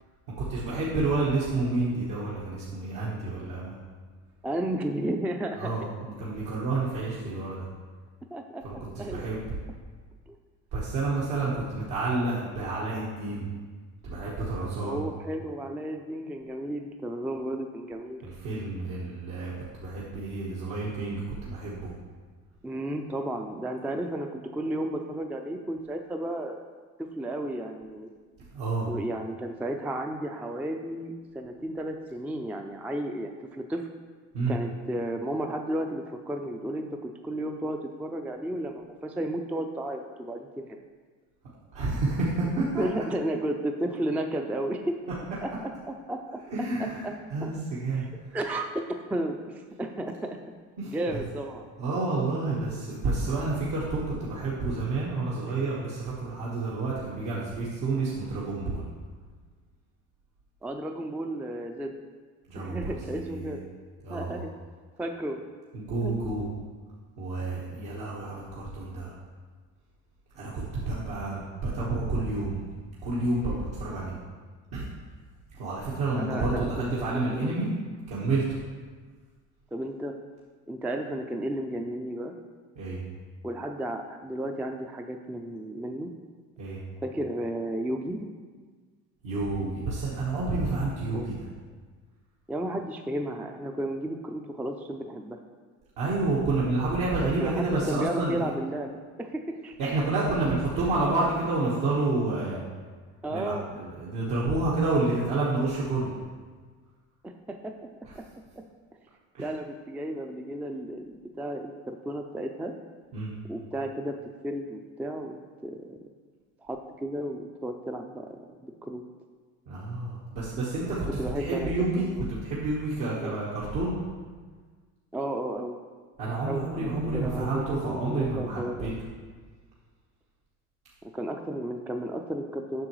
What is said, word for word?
ما كنتش بحب الولد اللي اسمه مندي ده، ولا كان اسمه ايه، اندي ولا؟ عندي. اه، كان بيكرهني في عيشتي الولد ده، فما كنتش بحبه. بس انا مثلا كنت متعلق بعلاء الدين، كنت بحب طرزان. هو حلو، علاء الدين كان جميل، تمام برضه كان جميل. الفيلم اللي كنت بحب ايه، ذا لاين كينج، كنت بحبه. امم طبعا، ده انت عارف انا كنت كل يوم بتفرج عليه، كنت ساعتها بقى طفل قوي يعني. اه. يعني كان ساعتها عندي حوالي سنتين ثلاث سنين، يعني عي يعني طفل طفل. امم. كانت آه، ماما لحد دلوقتي بتفكرني، بتقول انت كنت كل يوم تقعد تتفرج عليه، ولما مفاسا يموت تقعد تعيط وبعدين تنام. انا كنت طفل نكد قوي. بس جامد. جامد بس طبعا. اه والله، بس بس بقى انا في كرتون كنت بحبه زمان وانا صغير، لسه فاكره لحد دلوقتي، كان بيجي على سبيس تون، اسمه دراجون بول. اه، دراجون بول آه، زد. دراجون بول زي اسمه كده. اه. فاكره. جوجو. ويا لهوي على الكرتون ده، انا كنت ببقى بتابعه كل يوم، كل يوم ببقى بتفرج عليه. وعلى فكره لما انا كبرت انا ودخلت في عالم الانمي كملته. طب انت انت عارف انا كان ايه اللي مجنني بقى؟ ايه؟ ولحد ع- دلوقتي عندي حاجات من منه. ايه؟ فاكر آه، يوجي. يوجي، بس انا عمري ما فهمت يوجي ده. يا ما حدش فاهمها، احنا كنا بنجيب الكروت وخلاص عشان بنحبها. ايوه، وكنا بنلعبوا لعبه غريبه ما كده، حدش بس كان بيعرف اصلا يلعب اللعبة. احنا كلنا كنا بنحطهم على بعض كده ونفضلوا آه، نلعب، اه. نضربوها كده واللي يتقلب نقش كله. لا، انا كنت جايب قبل كده ال- ال- بتاع الكرتونة بتاعتها، امم. وبتاع كده بتتفرد وبتاع، وتتحط كده وتقعد تلعب بقى بالكروت. اه، بس بس انت كنت كنت بحب انا بتحب يوجي، الكرتون ده. كنت بتحب يوجي ك- ككرتون. اه، اه، اوي. انا عمري اوي عمري كنت عمري ما بقى فهمته، بشوفه فعمري ما ما بتفرج عليه. حبيته. كان اكتر من كان من اكتر الكرتونات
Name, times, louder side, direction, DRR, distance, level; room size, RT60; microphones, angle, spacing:
voice 1, 0.4-3.8 5.6-7.7 8.6-9.6 10.7-13.5 14.0-15.0 18.2-21.9 28.5-28.9 34.3-34.6 41.7-42.8 46.5-48.0 50.8-51.2 51.8-58.8 62.5-63.6 64.0-64.4 65.7-66.4 67.2-69.1 70.3-72.6 73.0-74.1 74.7-74.9 75.6-77.7 78.1-78.6 82.7-83.0 86.6-86.8 89.2-91.4 96.0-98.5 99.8-102.6 103.3-106.1 108.0-108.1 109.4-109.5 113.1-113.3 119.7-121.1 121.3-123.9 126.2-128.9, right 3 dB, 70° right, -7 dB, 1.4 m, -29 dB
voice 2, 4.4-5.7 7.3-7.4 8.3-9.3 10.3-10.4 11.5-11.6 14.8-18.2 22.6-26.6 27.2-28.1 28.9-33.9 34.5-40.8 42.6-45.0 45.4-45.5 45.9-46.2 46.8-47.1 47.4-47.5 47.9-48.1 48.3-48.8 49.1-50.4 50.9-51.7 55.5-55.7 60.6-62.0 62.6-63.6 64.1-64.5 65.0-65.4 66.0-66.1 76.1-77.6 79.7-80.2 80.7-82.4 83.4-86.1 87.0-88.3 91.1-91.3 92.5-95.4 97.2-99.8 103.2-103.6 107.2-107.7 108.2-108.3 109.4-112.7 113.5-114.2 114.4-115.4 115.6-116.1 116.6-119.0 121.2-121.7 122.0-122.5 123.2-123.4 125.1-125.7 126.4-129.0 131.0-132.9, right 1 dB, 5° right, 4 dB, 0.3 m, -33 dB
7.6 x 6.0 x 3.1 m, 1.5 s
supercardioid pair, 90°, 35 cm